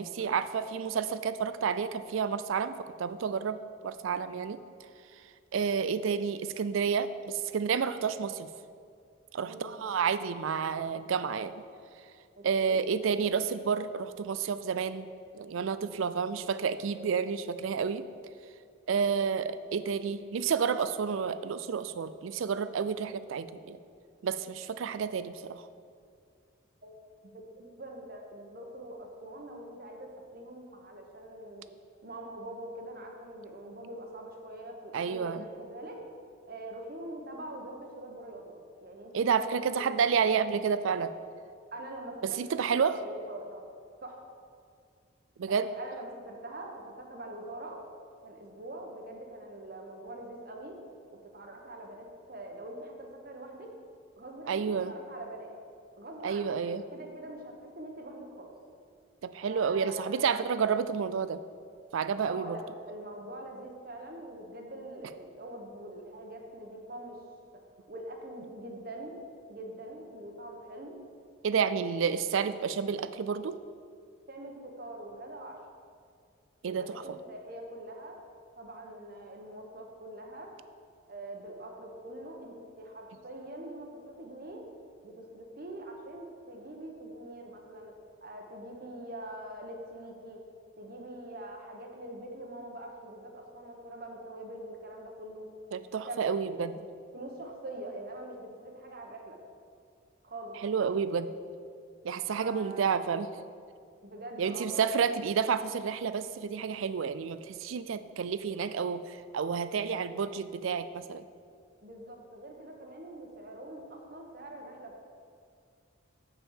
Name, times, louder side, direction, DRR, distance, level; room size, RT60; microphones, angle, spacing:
voice 1, 0.0-4.6 5.1-5.2 5.5-8.5 9.3-11.6 12.4-15.1 15.3-18.0 18.9-23.8 24.2-25.7 34.9-35.4 39.1-41.1 42.2-43.0 45.4-45.7 54.5-54.9 56.2-56.8 59.2-61.4 61.9-62.6 71.4-73.6 76.6-77.0 95.7-96.8 100.6-101.4 102.0-103.3 104.4-111.2, right 6 dB, 75° right, 13 dB, 0.4 m, -30 dB
voice 2, 9.5-9.8 12.4-12.8 26.8-27.0 27.2-31.7 32.0-36.0 36.5-40.1 41.7-43.7 44.0-44.2 45.5-47.8 48.2-50.8 51.1-53.7 54.2-55.5 56.0-58.5 59.5-60.5 62.3-67.2 67.5-67.6 67.9-69.2 69.5-71.0 74.3-75.6 76.6-78.2 78.6-80.5 81.1-84.6 85.0-87.9 88.2-90.4 90.8-95.5 95.9-96.5 97.1-99.4 100.2-100.6 102.3-102.9 104.0-104.9 111.8-114.9, right 1 dB, 45° right, 2 dB, 1.1 m, -44 dB
7.0 x 5.4 x 7.3 m, 2.2 s
head